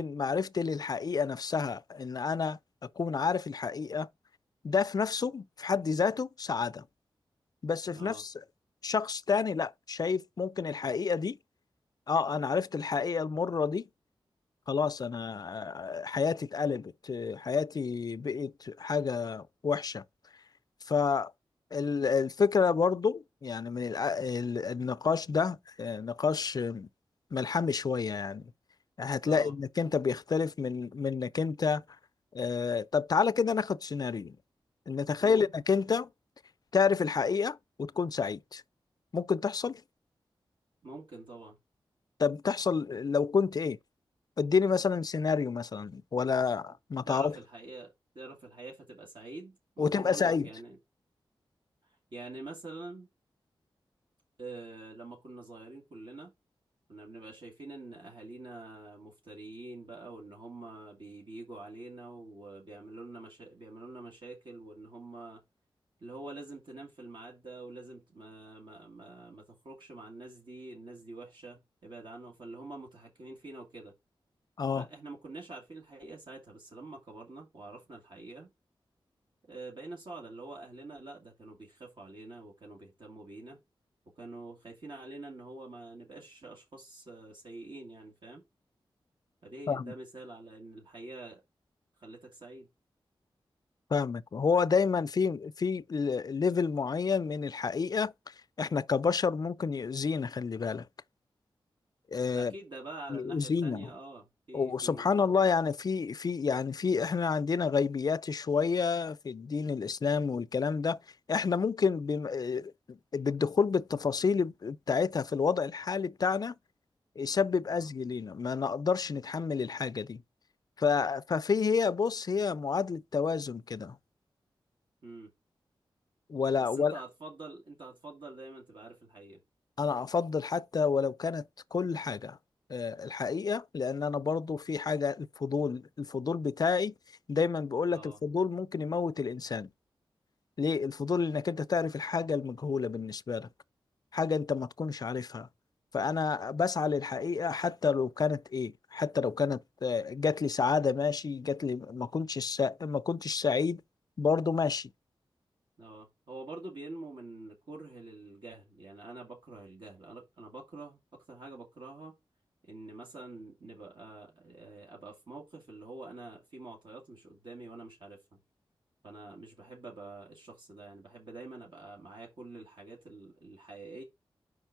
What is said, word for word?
معرفتي للحقيقة نفسها، إن أنا أكون عارف الحقيقة، ده في نفسه في حد ذاته سعادة. بس في آه. نفس شخص تاني لا، شايف ممكن الحقيقة دي، اه انا عرفت الحقيقة المرة دي، خلاص انا آه، حياتي اتقلبت، آه، حياتي بقت حاجة وحشة. فالفكرة برضو يعني من الع- ال- النقاش ده آه، نقاش آه، ملحمي شوية يعني. هتلاقي اه انك انت بيختلف من من انك انت آه، طب تعالى كده ناخد سيناريو، نتخيل قول. انك انت تعرف الحقيقة وتكون سعيد، ممكن تحصل؟ ممكن طبعا. طب تحصل لو كنت ايه؟ اديني مثلا سيناريو مثلا، ولا ما تعرف تعرف؟ الحقيقة تعرف الحقيقة فتبقى سعيد، ما انا وتبقى هقول لك سعيد. يعني. يعني مثلا آه، لما كنا صغيرين كلنا كنا بنبقى شايفين ان اهالينا مفتريين بقى، وان هم بي بيجوا علينا وبيعملوا لنا مشا... بيعملوا لنا مشاكل، وان هم اللي هو لازم تنام في الميعاد ده، ولازم ت- ما ما ما, ما تخرجش مع الناس دي، الناس دي وحشة ابعد عنهم، فاللي هم متحكمين فينا وكده. اه. فاحنا ما كناش عارفين الحقيقة ساعتها، بس لما كبرنا وعرفنا الحقيقة آه، بقينا سعداء، اللي هو اهلنا لا ده كانوا بيخافوا علينا وكانوا بيهتموا بينا، وكانوا خايفين علينا ان هو ما نبقاش اشخاص آه، سيئين يعني، فاهم؟ فدي ده فاهمك مثال على ان الحقيقة خلتك سعيد. فاهمك هو دايما في في ليفل معين من الحقيقة احنا كبشر ممكن يؤذينا، خلي بالك. ده آه، اكيد، ده بقى على الناحية التانية يؤذينا. اه في في وسبحان الله يعني في في يعني في احنا عندنا غيبيات شوية في الدين الإسلامي والكلام ده. احنا ممكن بم- آه، بالدخول بالتفاصيل بتاعتها في الوضع الحالي بتاعنا يسبب اه أذى لينا، ما نقدرش نتحمل الحاجة دي. ف... ففي هي بص هي معادلة توازن كده. امم ولا بس انت ولا هتفضل انت هتفضل دايما تبقى عارف الحقيقة. أنا أفضل حتى ولو كانت كل حاجة آه، الحقيقة، لأن أنا برضو في حاجة، الفضول الفضول بتاعي دايما بقول لك اه الفضول ممكن يموت الإنسان. ليه الفضول؟ إنك أنت تعرف الحاجة المجهولة بالنسبة لك، حاجة أنت ما تكونش عارفها. فأنا بسعى للحقيقة حتى لو كانت إيه، حتى لو كانت آه، جات لي سعادة ماشي، جات لي ما كنتش سا... ما كنتش سعيد برضو ماشي. اه هو برضو بينمو من كره للجهل، يعني انا بكره الجهل، انا انا بكره اكتر حاجة بكرهها ان مثلا نبقى آه، ابقى في موقف اللي هو انا في معطيات مش قدامي وانا مش عارفها. فانا مش بحب ابقى الشخص ده، يعني بحب دايما ابقى معايا كل الحاجات ال- الحقيقية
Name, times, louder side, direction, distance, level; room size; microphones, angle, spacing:
voice 1, 0.0-2.6 3.0-4.1 4.6-6.8 7.6-8.3 8.8-11.4 12.1-13.8 14.7-20.0 20.9-21.3 21.7-26.9 27.3-28.5 29.0-31.8 32.3-34.4 34.9-36.1 36.7-38.6 39.1-39.8 42.2-43.8 44.4-47.4 49.8-50.5 74.6-74.9 89.7-89.9 93.9-100.8 102.1-102.5 103.1-103.9 104.5-111.0 111.3-116.5 117.2-120.2 120.8-124.0 126.3-127.0 129.8-131.4 131.7-132.4 132.7-136.9 137.3-139.7 140.6-143.5 144.1-145.5 145.9-153.8 154.2-154.9, left 5 dB, 45° left, 0.4 m, -29 dB
voice 2, 29.2-29.5 35.2-35.5 40.8-41.6 47.0-50.8 52.1-53.1 54.4-56.3 56.9-65.4 66.0-73.9 74.7-78.5 79.5-83.6 84.2-88.4 89.4-91.4 92.0-92.7 102.3-105.4 117.7-117.9 125.0-125.3 126.6-129.4 137.9-138.2 155.8-161.0 161.3-162.1 162.6-168.4 169.0-174.0, right 2 dB, 60° right, 2.1 m, -46 dB
4.9 x 4.4 x 5.8 m
wide cardioid pair, 85°, 9 cm